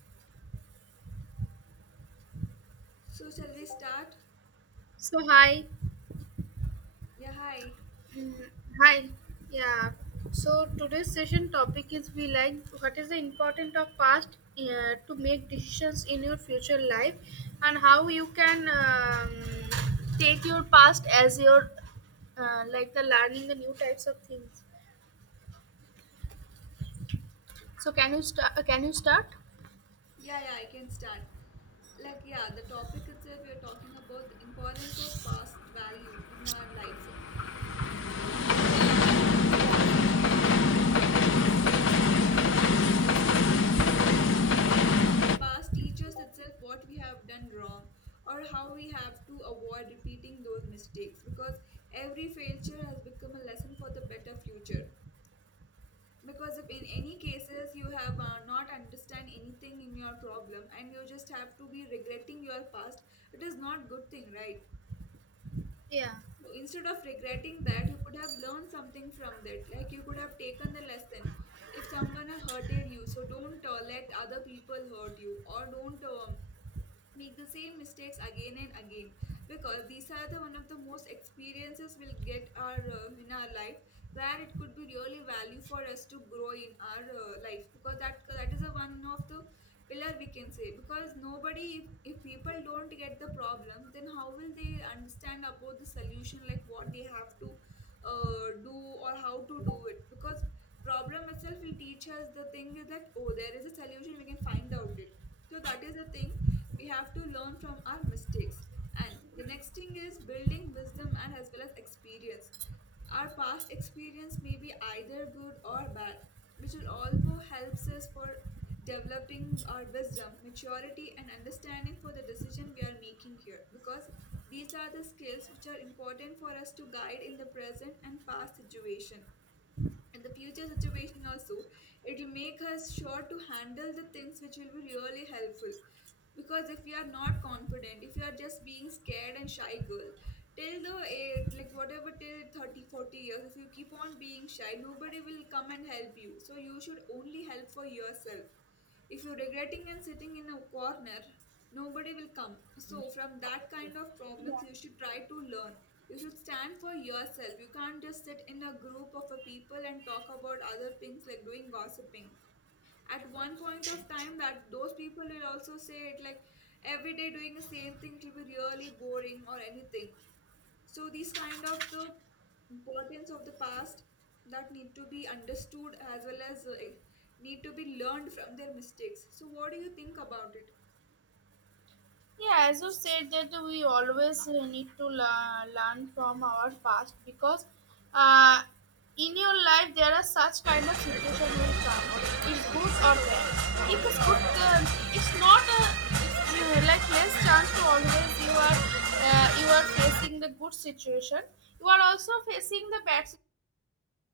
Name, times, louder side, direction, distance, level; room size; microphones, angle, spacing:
voice 1, 3.1-4.2 7.2-7.7 19.4-19.9 30.2-31.2 32.0-37.1 38.5-43.2 43.7-44.1 45.2-47.9 48.2-54.8 56.2-64.6 66.4-71.3 71.7-76.4 77.1-89.4 89.9-99.9 100.2-100.4 100.8-105.1 105.5-106.3 106.8-108.5 108.9-111.7 112.0-112.4 113.1-116.2 116.6-118.4 118.9-124.0 124.5-129.2 130.1-136.1 136.4-148.4 149.1-151.4 151.7-155.7 156.1-162.3 162.8-170.1 170.9-172.1 172.7-173.9 174.5-180.6, left 2 dB, 35° left, 3.0 m, -43 dB
voice 2, 5.0-6.2 6.6-6.7 8.1-9.1 9.4-14.3 14.6-21.9 22.4-24.5 26.8-27.2 27.6-29.2 34.9-35.4 37.6-37.7 39.6-39.8 43.7-43.8 45.7-45.8 54.7-54.8 65.5-65.6 65.9-66.2 71.2-71.3 71.6-71.9 72.7-72.8 79.3-79.4 98.2-98.3 104.5-104.8 106.4-106.6 117.1-117.3 129.8-129.9 130.8-130.9 152.9-153.0 154.5-154.6 182.4-187.1 187.4-187.6 188.1-188.7 189.2-192.1 192.4-193.5 193.9-201.5 201.8-203.4, right 6 dB, 65° right, 0.6 m, -26 dB
sound 1, 36.0-45.4, left 4 dB, 80° left, 0.7 m, -25 dB
sound 2, 190.6-200.3, right 5 dB, 90° right, 0.9 m, -29 dB
11.5 x 10.5 x 9.5 m
head